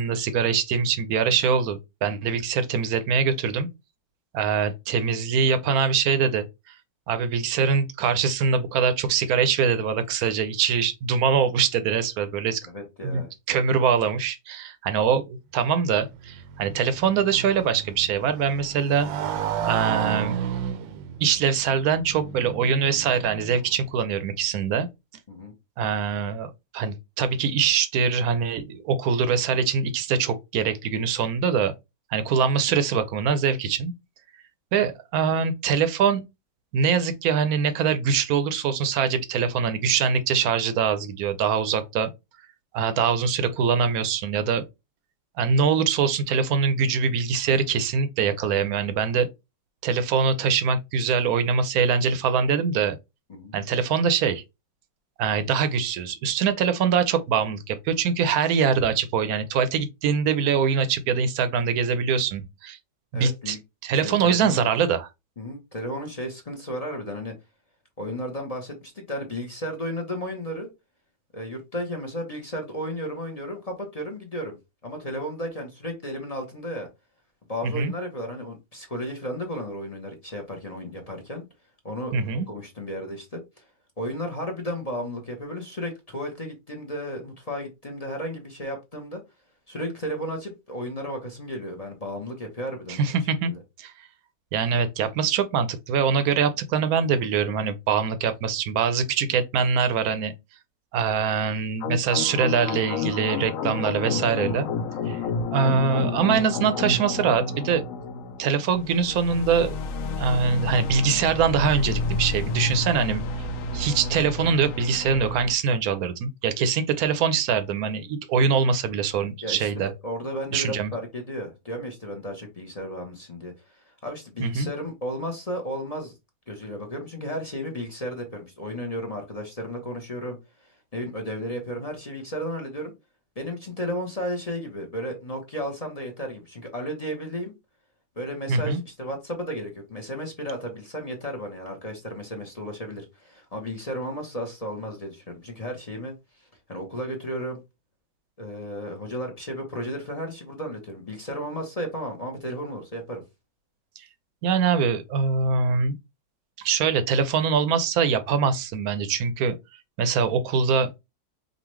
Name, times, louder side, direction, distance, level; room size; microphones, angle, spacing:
voice 1, 0.0-3.7 4.3-6.4 7.1-12.6 13.0-13.2 13.5-19.4 19.7-20.4 21.2-24.9 25.8-31.7 32.1-33.9 34.7-36.2 36.7-42.1 42.7-44.6 45.4-49.3 49.8-53.0 53.5-54.4 55.2-62.8 63.1-63.6 63.8-65.1 77.6-77.9 82.1-82.5 92.9-93.5 93.8-93.9 94.5-100.3 100.9-104.7 105.1-105.2 105.5-107.8 108.4-109.8 110.2-113.2 113.7-119.9 120.5-120.9 124.4-124.7 138.5-138.8 154.4-155.9 156.6-159.6 160.0-160.9, right 6 dB, 65° right, 1.0 m, -23 dB
voice 2, 12.6-13.3 25.3-25.5 53.3-53.5 63.1-63.6 64.0-64.6 65.4-67.3 68.0-70.7 71.3-74.6 74.8-76.9 77.5-81.4 81.8-83.6 84.0-89.2 89.7-93.1 93.5-93.6 105.2-105.5 119.4-126.1 126.5-132.9 133.4-137.5 138.2-146.1 146.7-147.6 148.4-153.2, equal, 35° left, 0.6 m, -34 dB
Motorcycle, 15.8-24.0, right 8 dB, 85° right, 1.3 m, -32 dB
sound 1, 101.8-115.5, left 4 dB, 65° left, 0.9 m, -30 dB
5.3 x 2.5 x 3.1 m
omnidirectional pair, 2.0 m